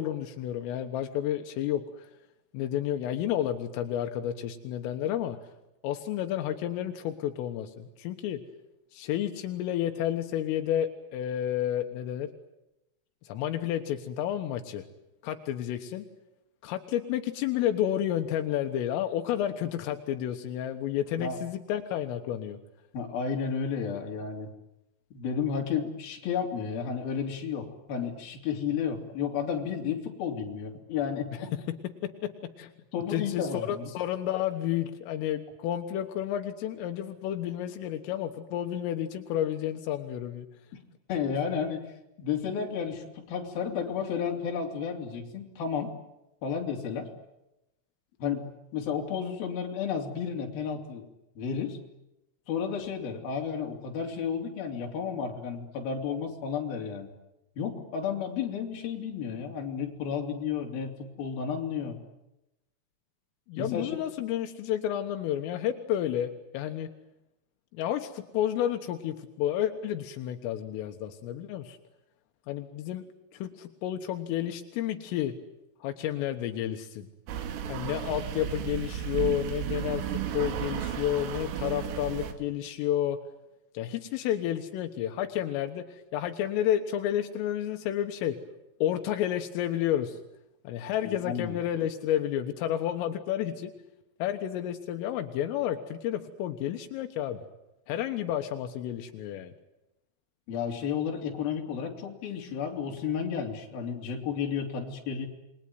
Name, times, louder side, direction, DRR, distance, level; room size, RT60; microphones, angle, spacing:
voice 1, 0.0-2.1 2.5-5.4 5.8-8.4 8.9-12.3 13.3-14.8 15.2-16.0 16.6-22.6 32.0-32.3 32.6-32.7 33.1-40.5 63.5-66.9 67.7-71.8 72.5-73.0 73.3-75.3 75.8-77.1 77.7-83.2 83.8-88.4 88.8-90.2 90.7-93.7 94.2-97.4 97.9-99.5, left 11 dB, 80° left, 6 dB, 3.9 m, -31 dB
voice 2, 22.9-24.5 25.1-31.5 32.9-33.9 41.1-41.9 42.2-45.9 46.4-47.1 48.2-51.0 51.4-51.8 52.5-57.1 57.6-62.0 63.6-64.0 91.0-91.6 100.5-105.3, left 7 dB, 50° left, 1 dB, 4.6 m, -32 dB
sound 1, 77.3-82.3, right 10 dB, 85° right, 4.6 m, -34 dB
28.5 x 22.5 x 9.4 m, 0.92 s
omnidirectional pair, 5.8 m